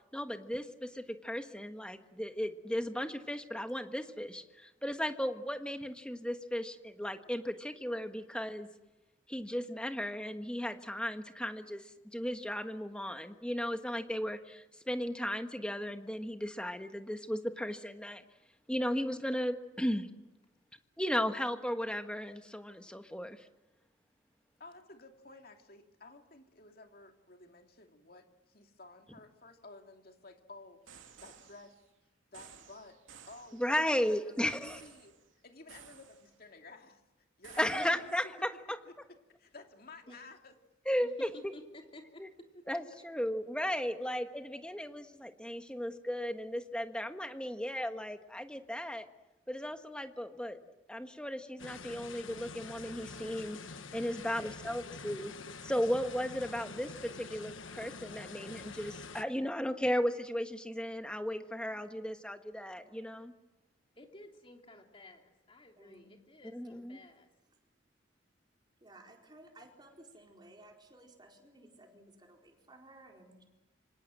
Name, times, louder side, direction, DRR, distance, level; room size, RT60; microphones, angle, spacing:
voice 1, 0.1-8.7 9.3-18.2 18.7-20.1 21.0-23.5 33.5-34.8 37.6-38.2 38.7-38.8 40.8-41.3 42.2-42.3 42.7-49.1 49.5-50.6 50.9-53.6 53.9-55.3 55.6-63.3 66.5-67.0, equal, 5° left, 7 dB, 1.4 m, -35 dB
voice 2, 24.6-31.8 32.3-33.0 33.3-37.0 37.4-37.9 38.2-38.4 38.9-39.0 39.4-40.5 42.9-43.0, left 3 dB, 50° left, 4 dB, 2.7 m, -53 dB
sound 1, 30.9-31.8 32.3-33.8 34.6-35.3 35.7-36.4 37.4-37.9, right 7 dB, 85° right, 3.1 m, -55 dB
voice 3, 34.0-34.3 37.7-38.0 40.1-40.2 54.6-54.8 61.7-61.9 62.7-63.1 65.8-66.1 68.8-73.4, right 2 dB, 20° right, 1 dB, 4.3 m, -55 dB
voice 4, 41.0-42.2 42.5-42.6 64.0-67.3, left 1 dB, 25° left, 3 dB, 3.2 m, -53 dB
sound 2, 51.6-59.2, left 4 dB, 90° left, 1.4 m, -46 dB
27.0 x 25.5 x 7.7 m, 0.98 s
head